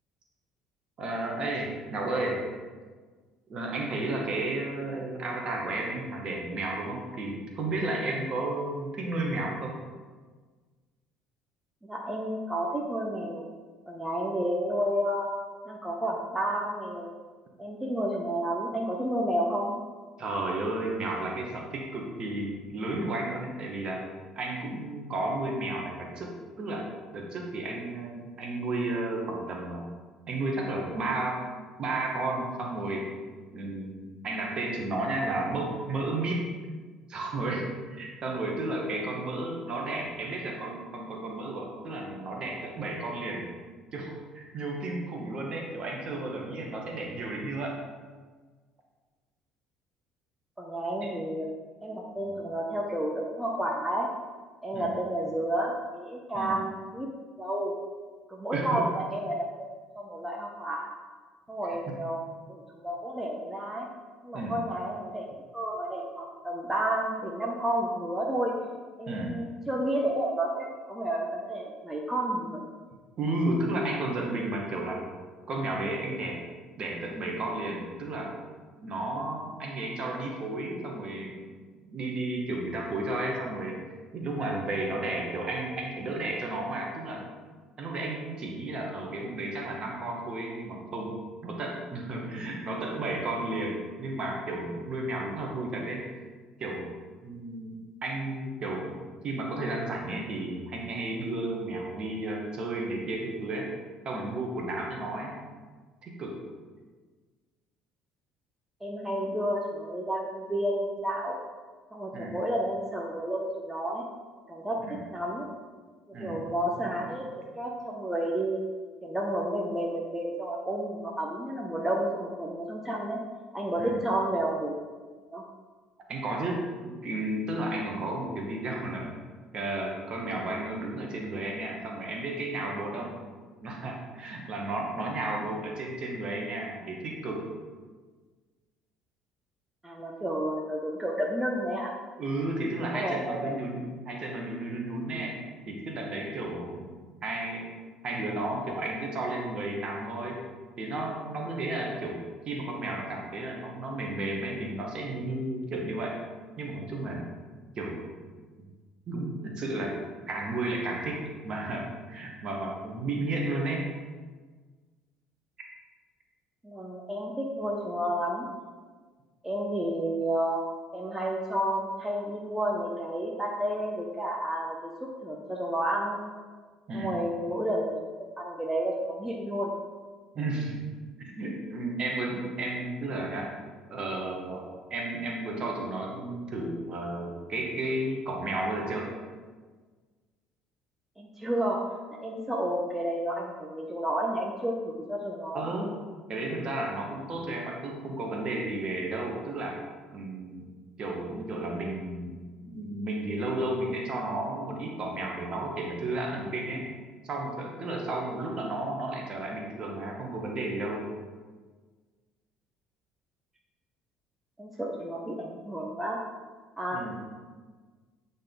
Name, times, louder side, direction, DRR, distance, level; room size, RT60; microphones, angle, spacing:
voice 1, 1.0-2.4 3.5-9.8 20.2-24.0 24.3-26.3 26.6-26.9 27.1-29.9 30.3-31.4 31.8-33.1 33.5-33.9 34.2-36.4 37.1-43.5 43.9-47.8 51.0-51.1 52.3-52.4 54.7-54.9 56.3-56.6 58.5-58.8 64.3-64.6 69.1-69.3 73.2-75.0 75.5-76.4 76.8-78.3 78.8-81.4 81.9-83.8 84.1-87.2 87.8-96.0 96.6-96.9 97.2-103.7 104.0-105.4 106.0-106.4 112.1-112.3 114.8-115.0 116.1-116.5 123.8-124.0 126.1-129.1 129.5-133.2 133.6-137.5 142.2-145.4 145.7-147.7 148.0-150.4 150.8-156.2 156.6-157.2 157.8-158.1 159.1-160.0 160.3-163.8 176.9-177.1 180.3-180.9 181.2-183.5 183.9-189.1 195.5-195.9 196.3-199.8 200.1-200.7 201.0-202.3 202.6-206.9 207.2-211.1 216.9-217.2, right 2 dB, 45° right, 0 dB, 1.6 m, -33 dB
voice 2, 11.8-13.4 13.9-15.3 15.7-17.1 17.6-19.8 50.6-51.5 51.8-54.1 54.6-57.1 57.4-57.7 58.3-59.7 59.9-60.9 61.5-62.2 62.5-63.9 64.2-65.2 65.5-68.5 69.0-72.6 108.8-111.4 111.9-114.0 114.5-114.8 115.1-115.5 116.2-117.2 117.5-118.6 119.0-123.2 123.5-124.7 125.3-125.4 139.8-141.9 142.9-143.5 166.6-168.5 169.4-170.6 170.9-174.9 175.2-176.2 176.9-177.9 178.4-179.7 191.2-191.8 192.2-195.7 214.6-216.2 216.8-217.0, right 1 dB, 10° right, -2 dB, 0.9 m, -31 dB
8.5 x 4.1 x 3.9 m, 1.4 s
figure-of-eight pair, 55°, 2 cm